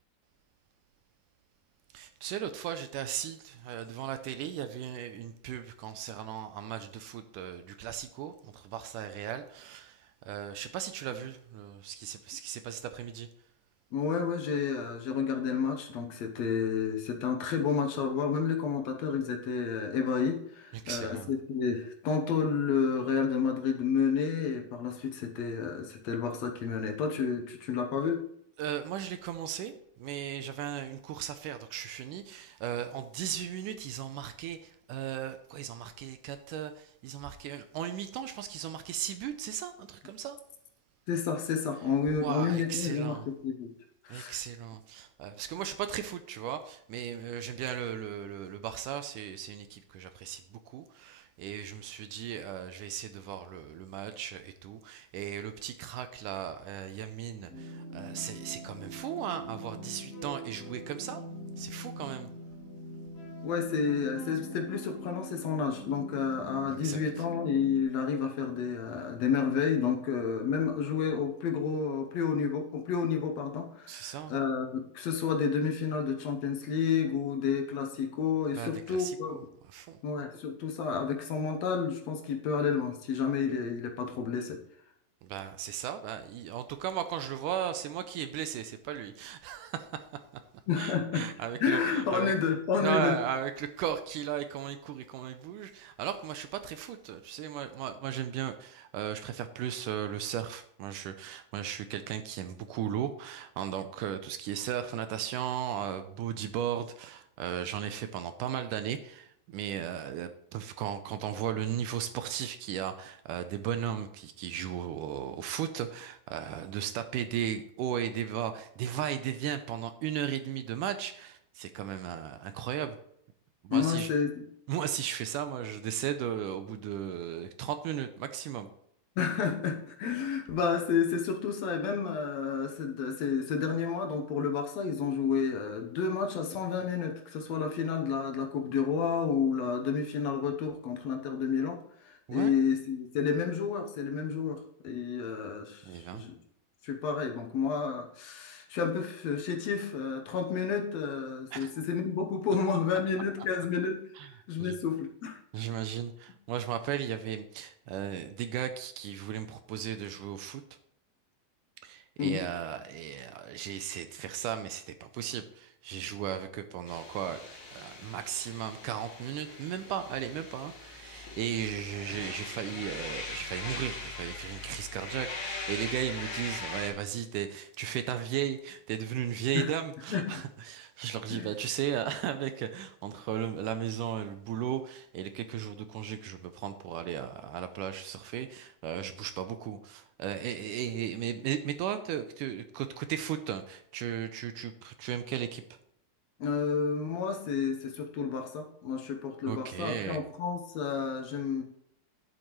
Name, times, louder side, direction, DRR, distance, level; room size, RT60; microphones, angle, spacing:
voice 1, 1.9-13.3 20.7-21.3 28.6-40.4 42.2-43.2 44.1-61.2 61.6-62.3 66.8-67.0 73.9-74.4 78.5-79.4 79.7-80.0 85.2-90.2 90.8-92.3 92.7-123.0 123.6-124.1 124.7-128.7 142.3-142.5 145.8-146.2 151.5-151.8 154.2-154.3 154.6-154.8 155.5-160.6 161.8-195.6 199.5-200.2, right 10 dB, 80° right, 9 dB, 2.0 m, -36 dB
voice 2, 13.9-28.2 41.1-43.7 44.0-44.4 63.4-79.4 80.0-84.6 90.7-91.3 91.6-93.2 123.7-124.5 129.2-146.4 146.8-154.0 154.5-155.4 162.2-162.4 179.5-179.7 180.1-180.4 181.3-181.5 196.4-201.6, left 6 dB, 65° left, 4 dB, 1.8 m, -30 dB
sound 1, 57.5-67.8, right 1 dB, 35° left, 2.0 m, -43 dB
sound 2, 166.9-176.9, left 3 dB, 85° left, 0.7 m, -41 dB
9.8 x 7.6 x 3.1 m, 0.71 s
omnidirectional pair, 4.0 m